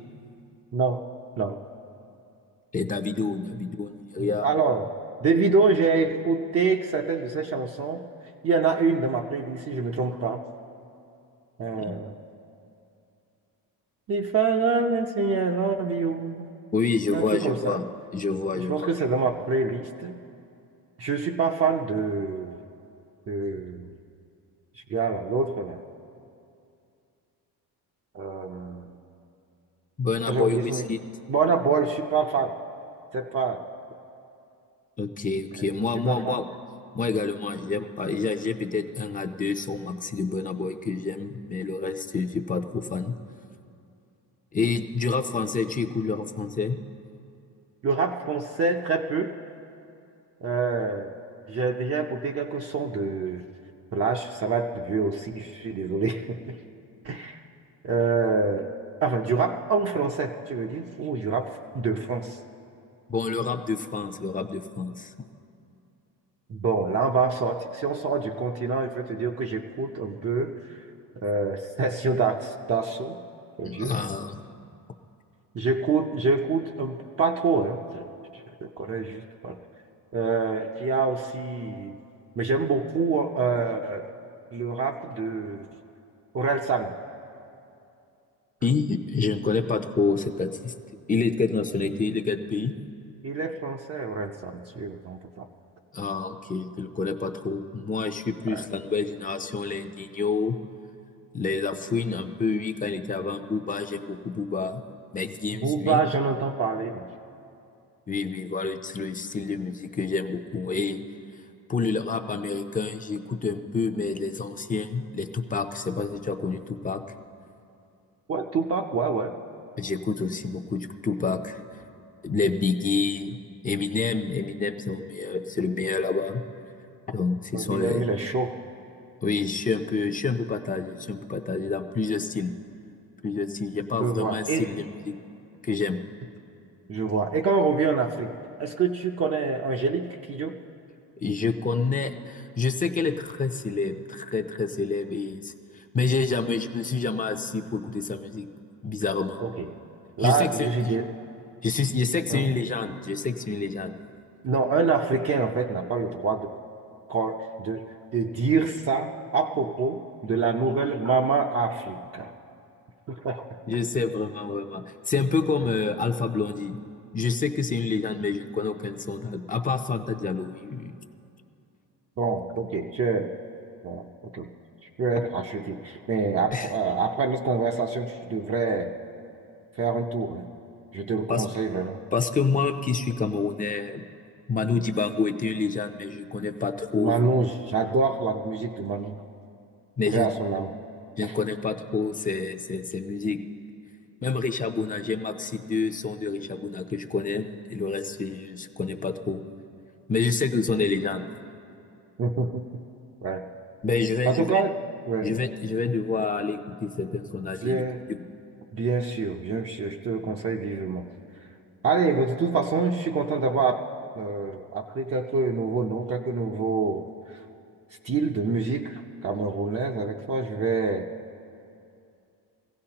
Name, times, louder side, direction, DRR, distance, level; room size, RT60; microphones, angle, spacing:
voice 1, 0.7-1.0 1.4-1.6 4.4-4.9 5.2-8.0 8.4-10.4 11.6-12.1 14.1-16.5 17.1-17.8 18.5-20.2 21.0-22.6 23.3-24.0 24.9-25.8 28.1-29.0 30.3-30.9 31.3-32.5 33.1-33.6 36.1-36.4 47.8-49.3 50.4-51.1 51.5-53.4 53.9-56.5 57.0-57.4 57.8-58.7 59.0-62.4 66.5-70.8 71.2-73.2 73.6-73.9 75.5-78.0 78.6-79.6 80.1-82.0 82.4-84.0 84.5-85.7 86.3-86.9 93.2-95.4 98.5-98.6 105.6-107.1 118.3-119.3 127.5-128.5 134.0-134.7 136.9-138.3 138.6-140.5 149.4-149.7 150.2-151.1 152.3-152.5 154.4-156.5 157.1-157.8 158.1-162.3 163.1-163.5 172.2-173.3 173.8-174.0 174.3-174.5 175.0-178.9 179.8-180.4 180.9-182.0 187.0-189.2 190.1-190.7 191.2-191.3 202.2-202.6 203.2-203.4 204.2-204.8 205.1-205.3 207.6-208.0 208.7-211.1 211.8-213.8 214.2-217.0 218.0-221.0, right 4 dB, 35° right, 1 dB, 0.6 m, -26 dB
voice 2, 2.7-4.5 11.8-11.9 16.7-17.8 18.1-19.0 30.0-31.0 35.0-36.4 36.9-43.1 44.5-46.8 63.1-65.3 73.6-74.4 88.6-90.7 91.1-92.7 95.9-100.6 101.3-104.8 105.1-106.0 108.1-111.0 111.7-117.0 119.8-121.8 122.2-123.4 123.6-126.4 127.1-128.1 129.2-132.5 133.2-135.2 135.6-136.0 141.2-148.5 148.8-149.4 150.2-151.0 151.6-153.9 163.7-166.8 167.1-170.9 176.5-176.7 181.3-181.5 182.1-184.1 184.5-187.3 190.0-190.3 191.2-193.4 194.2-199.4 200.1-201.2 203.8-204.6 205.2-207.8, left 4 dB, 20° left, 7 dB, 0.5 m, -28 dB
23.0 x 16.0 x 2.9 m, 2.6 s
cardioid pair, 135°, 41 cm